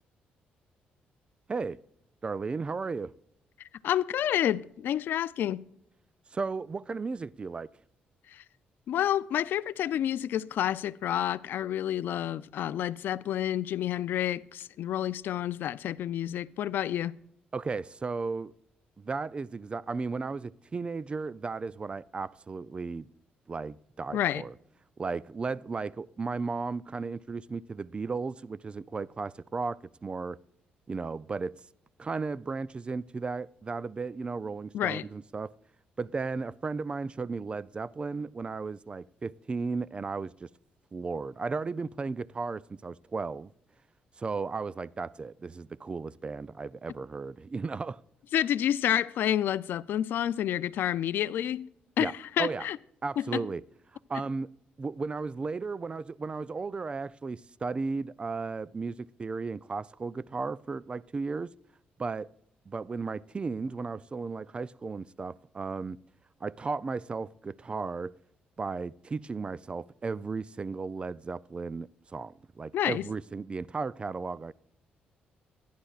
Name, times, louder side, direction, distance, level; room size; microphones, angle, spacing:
voice 1, 2.2-3.1 6.3-7.7 17.5-18.5 19.0-23.1 23.5-24.5 25.0-30.4 30.9-31.5 32.0-35.5 36.0-40.5 40.9-43.5 44.2-48.0 52.0-52.1 52.4-52.6 53.0-53.6 54.1-54.5 54.8-61.5 62.0-62.3 62.7-66.0 66.4-68.1 68.6-74.5, right 4 dB, 30° right, 0.3 m, -35 dB
voice 2, 3.8-5.7 8.3-8.4 8.9-17.2 24.1-24.4 34.7-35.0 48.3-51.7 52.0-52.8 53.2-53.5 72.7-73.0, left 11 dB, 70° left, 0.4 m, -29 dB
16.0 x 10.0 x 2.4 m
cardioid pair, 90°, 4 cm